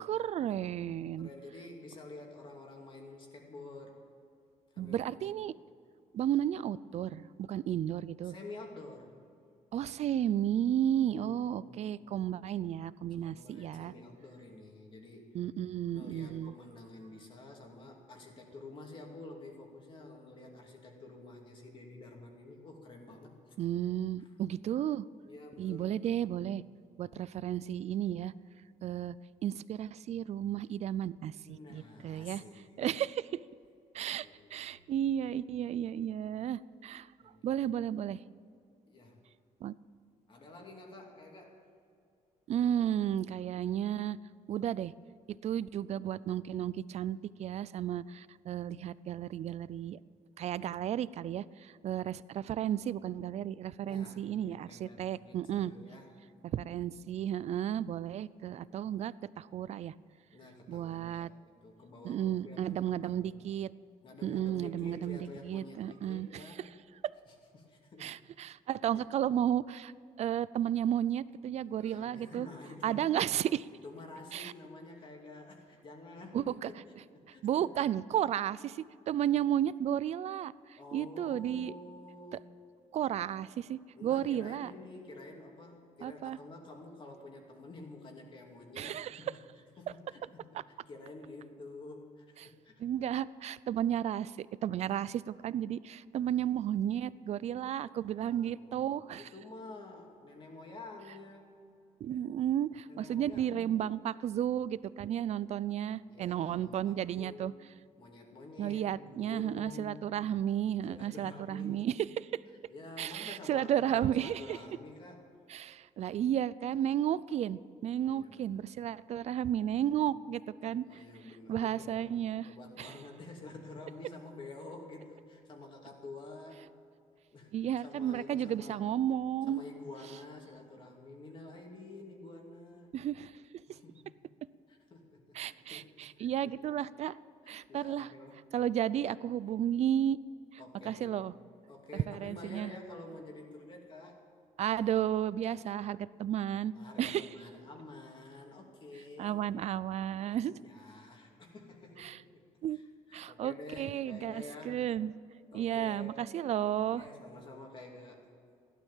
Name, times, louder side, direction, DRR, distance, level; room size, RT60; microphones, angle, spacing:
voice 1, 0.0-1.3 4.8-5.5 6.1-8.3 9.7-13.9 15.3-16.5 23.6-25.0 25.6-26.6 27.0-28.3 28.8-29.2 29.4-32.4 32.8-33.3 33.9-37.1 37.4-38.2 39.6-39.7 42.5-44.2 44.5-44.9 45.4-50.0 50.4-55.7 56.4-59.9 60.7-61.3 62.0-63.7 64.2-66.4 67.0-67.1 68.0-69.9 70.2-72.5 72.8-73.6 74.3-74.5 76.3-76.7 77.4-81.7 82.9-84.7 86.0-86.4 88.8-89.2 92.8-99.3 102.0-107.5 108.6-112.3 113.0-114.6 115.5-121.0 121.5-122.5 122.8-122.9 127.5-129.6 132.9-133.3 135.3-137.2 137.5-138.1 138.5-140.2 140.8-141.3 141.9-142.7 144.6-146.7 147.0-147.3 149.2-150.6 152.0-152.2 152.6-152.8 153.1-155.1 155.5-157.0, right 10 dB, 55° right, 18 dB, 0.4 m, -33 dB
voice 2, 1.2-4.0 4.7-5.4 8.2-9.2 11.1-11.9 13.2-15.4 15.9-23.6 25.2-26.5 31.4-32.9 34.2-34.9 37.2-37.5 38.9-39.2 40.3-41.7 53.8-56.1 60.3-63.5 64.0-66.7 67.3-68.2 68.9-69.1 71.6-73.3 73.7-77.8 80.8-82.5 83.9-89.4 89.8-92.8 98.2-101.5 102.9-103.7 106.1-107.7 108.0-110.0 110.9-111.9 112.7-115.2 118.0-118.7 119.8-120.0 120.8-122.1 122.5-126.6 127.3-127.6 127.8-128.8 129.5-132.9 133.7-134.1 134.7-135.9 136.2-136.6 137.4-138.9 140.6-141.2 141.7-144.2 145.5-145.6 146.7-149.5 150.2-152.8 153.1-154.8 155.5-156.3 156.9-158.3, left 2 dB, 40° left, 1 dB, 2.7 m, -50 dB
16.0 x 12.0 x 7.3 m, 2.4 s
cardioid pair, 150°, 13 cm